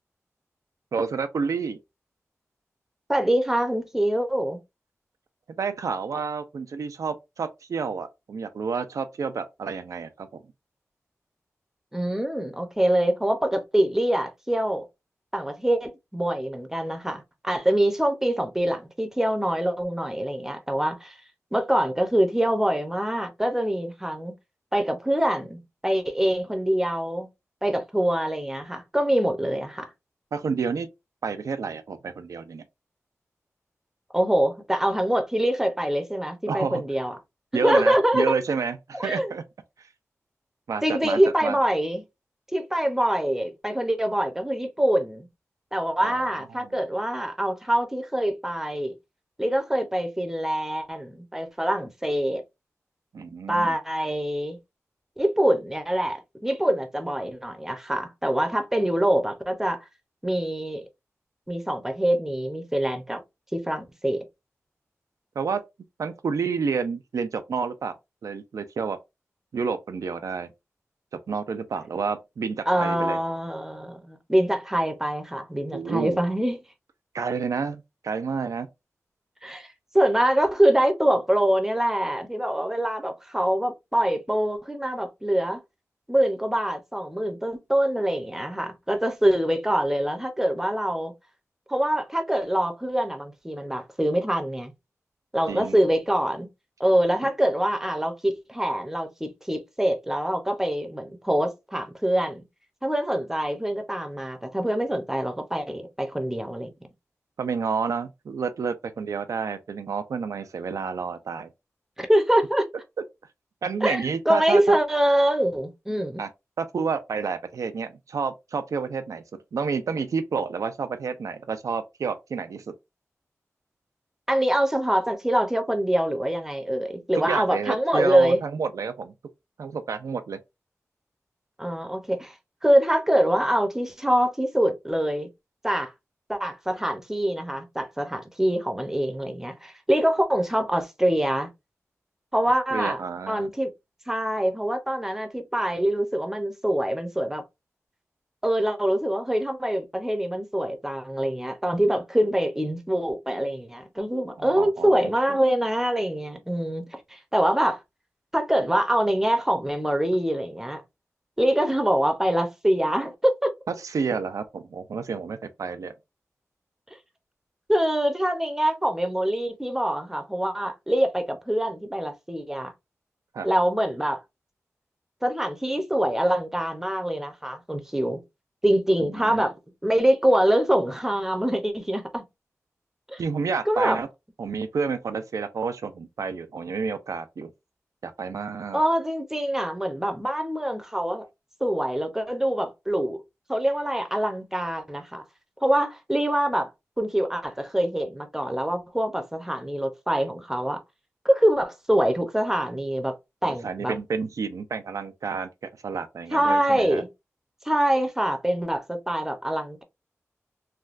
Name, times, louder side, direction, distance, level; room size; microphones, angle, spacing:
voice 1, 0.9-1.8 5.6-10.4 30.3-30.9 31.2-32.6 36.5-36.8 37.5-39.4 40.7-41.6 46.0-46.7 53.1-53.8 65.4-65.6 66.0-67.9 68.2-69.0 69.5-70.5 71.3-73.2 75.7-76.2 77.1-78.7 95.5-95.9 107.4-111.5 113.6-114.8 116.2-116.3 116.6-119.2 119.5-122.7 127.2-129.1 129.6-130.4 142.7-143.5 154.4-155.0 155.3-155.4 163.8-165.9 173.3-173.5 179.0-179.4 183.2-184.1 184.4-187.5 188.0-188.8 203.4-205.5 205.8-207.0, right 5 dB, 90° right, 0.3 m, -30 dB
voice 2, 3.1-4.6 11.9-14.8 15.3-21.2 21.5-24.3 24.7-27.3 27.6-29.9 34.1-37.2 37.6-38.3 39.0-39.3 40.8-42.0 42.5-45.3 45.7-48.9 49.4-52.4 53.5-54.6 55.2-59.8 60.2-60.8 61.5-63.2 63.5-64.2 72.7-76.6 79.4-85.6 86.1-91.1 91.7-94.7 95.3-96.5 96.8-102.4 102.8-106.7 112.0-112.6 113.8-116.2 124.3-128.4 131.6-132.3 132.6-135.3 135.6-135.9 136.3-141.5 142.3-143.0 143.3-143.7 144.1-147.4 148.4-157.8 158.3-160.8 161.4-163.5 167.7-172.7 173.4-174.2 175.2-178.2 178.6-179.6 179.8-182.2 183.1-183.2 183.7-184.0 188.7-191.3 191.6-193.2 193.5-195.2 195.6-196.7 197.0-200.8 201.2-203.2 203.4-203.9 206.3-207.1 207.7-209.8, right 1 dB, 5° right, 0.6 m, -24 dB
3.3 x 2.2 x 2.4 m
wide cardioid pair, 75°, 5 cm